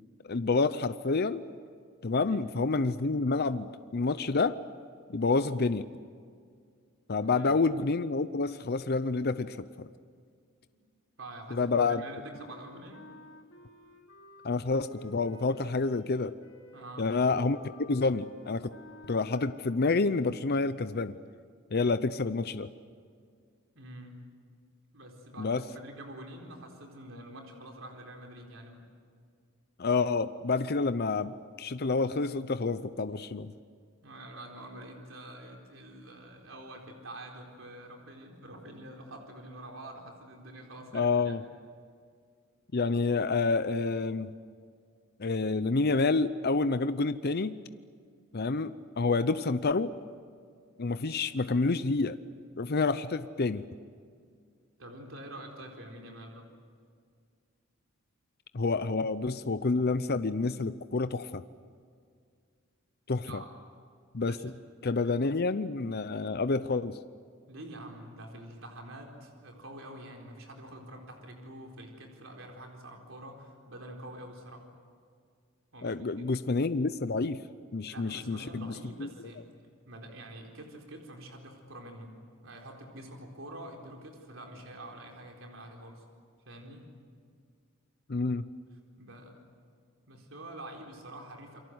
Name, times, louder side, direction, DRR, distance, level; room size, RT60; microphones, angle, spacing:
voice 1, 0.3-1.4 2.0-4.6 5.1-5.9 7.1-9.9 11.5-12.0 14.4-16.3 17.0-18.7 19.1-21.2 21.7-22.7 25.4-25.6 29.8-33.5 40.9-41.4 42.7-44.3 45.2-47.5 48.3-49.9 50.8-52.2 52.6-53.6 58.5-61.4 63.1-63.4 64.1-64.5 64.8-67.0 75.8-77.4 77.7-79.1 88.1-88.4, left 3 dB, 50° left, 12 dB, 0.7 m, -28 dB
voice 2, 2.1-2.4 7.2-7.6 10.7-10.8 11.2-13.1 16.7-17.1 22.0-22.1 23.7-24.2 24.9-28.8 34.0-41.4 54.8-56.5 63.2-63.5 64.2-64.5 65.0-65.1 67.5-74.6 75.7-76.3 77.9-79.4 79.9-86.0 86.4-86.9 89.0-89.4 90.1-91.6, right 1 dB, 70° right, 1 dB, 4.3 m, -46 dB
sound 1, 11.7-20.9, left 1 dB, 80° left, 4.2 m, -54 dB
29.0 x 23.5 x 8.0 m, 2.1 s
head